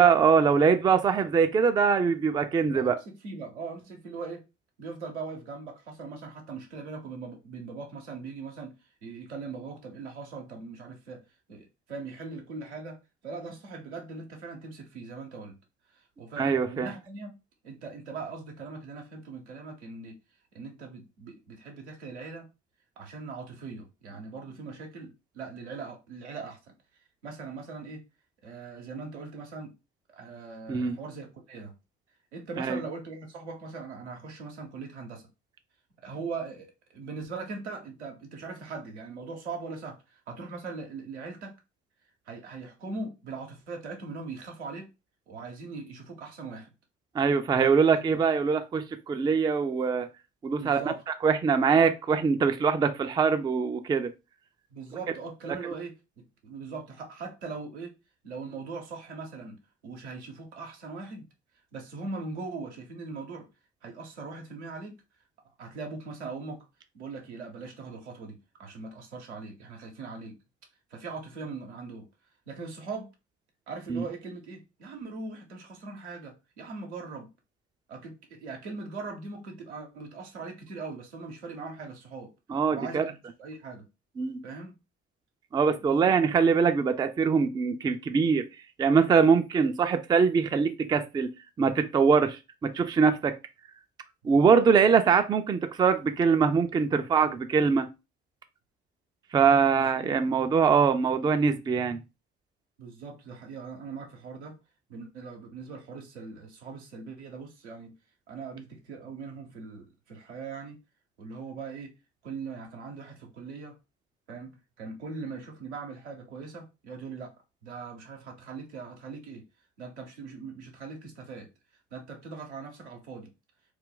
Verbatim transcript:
اه لو لقيت بقى صاحب زي كده ده بيبقى كنز بقى. امسك فيه بقى، اه امسك فيه اللي هو ايه، بيفضل بقى واقف جنبك. حصل مثلا حتى مشكله بينك وبين بابا- بين باباك مثلا، بيجي مثلا ي- يكلم باباك، طب ايه اللي حصل، طب مش عارف إيه، فاهم، يحل كل حاجه. فلا ده الصاحب بجد اللي انت فعلا تمسك فيه زي ما انت قلت. وفاهم، ايوه ومن ناحيه فاهم. تانيه، انت انت بقى قصد كلامك اللي انا فهمته من كلامك ان ان انت بت- بت- بتحب تحكي للعيله عشان عاطفيه. يعني برضو في مشاكل لا للعيله، للعيله احسن. مثلا مثلا ايه، آه زي ما انت قلت مثلا، آه امم. حوار زي الكليه. انت مثلا لو ايوه. قلت لواحد صاحبك مثلا انا انا هخش مثلا كليه هندسه، هو بالنسبه لك انت انت انت مش عارف تحدد يعني الموضوع صعب ولا سهل. هتروح مثلا ل- ل- لعيلتك، هي- هيحكموا بالعاطفيه بتاعتهم انهم بيخافوا عليك وعايزين يشوفوك احسن واحد. ايوه فاهم. فهيقولوا لك ايه بقى، يقولوا لك خش الكليه و... ودوس على بالظبط. نفسك واحنا معاك، واحنا انت مش لوحدك في الحرب و- وكده. بالظبط، لكن اه الكلام اللي هو لكن ايه، بالظبط. ح- حتى لو ايه، لو الموضوع صح مثلا ومش هيشوفوك احسن واحد، بس هم من جوه شايفين ان الموضوع هيأثر واحد في المية عليك. هتلاقي ابوك مثلا او امك بقول لك ايه، لا بلاش تاخد الخطوه دي عشان ما تأثرش عليك، احنا خايفين عليك. ففي عاطفيه من عندهم. لكن الصحاب، عارف اللي هو مم. ايه، كلمه ايه، يا عم روح انت مش خسران حاجه، يا عم جرب. أك- يعني كلمه جرب دي ممكن تبقى بتأثر عليك كتير قوي، بس هم مش فارق معاهم حاجه الصحاب. اه هو دي عايزك تدوس كارثه. في اي حاجه. مم. فاهم. اه بس والله بالظبط. يعني خلي بالك بيبقى تأثيرهم ك- كبير. يعني مثلا ممكن صاحب سلبي يخليك تكسل، ما تتطورش، ما تشوفش نفسك. وبرضه العيلة ساعات ممكن تكسرك بكلمة، ممكن ترفعك بكلمة. ف يعني بالظبط. الموضوع اه موضوع نسبي يعني. بالظبط، ده حقيقة. أنا أنا معاك في الحوار ده. بن- لو- بالنسبة لحوار السل... الصحاب السلبية ده، بص يعني أنا قابلت كتير قوي منهم في ال... في الحياة يعني. واللي هو بقى إيه، كل يعني كان عندي واحد في الكلية، فاهم، كان كل ما يشوفني بعمل حاجة كويسة يقعد يقول لي لا ده مش عارف هتخليك هتخليك إيه، ده أنت مش مش مش هتخليك تستفاد، ده أنت بتضغط على نفسك على الفاضي.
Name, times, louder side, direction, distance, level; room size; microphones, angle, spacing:
voice 1, 0.0-3.0 16.4-16.9 30.7-31.0 32.6-32.8 47.1-50.1 50.4-50.8 51.2-54.1 73.9-74.0 82.5-83.1 84.2-84.4 85.5-88.4 88.8-91.3 91.6-93.4 94.2-97.9 99.3-102.0, right 6 dB, 15° right, 0.3 m, -23 dB
voice 2, 2.7-4.4 4.8-11.2 11.5-13.0 13.2-15.6 15.9-17.3 17.6-20.1 20.5-22.5 23.0-26.7 27.2-28.0 28.4-29.7 30.1-31.7 32.3-35.3 36.0-41.5 42.3-44.9 45.3-46.7 47.6-48.2 50.6-51.0 54.7-58.0 58.2-59.6 59.8-61.2 61.7-63.5 63.8-65.0 65.6-66.7 66.9-70.4 70.9-72.1 72.5-73.1 73.7-77.3 77.9-82.3 82.7-83.8 84.4-84.7 85.8-86.1 94.6-94.7 99.8-100.1 102.8-104.6 104.9-107.9 108.3-110.8 111.2-111.9 112.2-113.8 114.3-117.3 117.6-119.4 119.8-121.5 121.9-123.3, right 4 dB, 85° right, 0.7 m, -40 dB
2.4 x 2.1 x 3.7 m
hypercardioid pair, 55°, 33 cm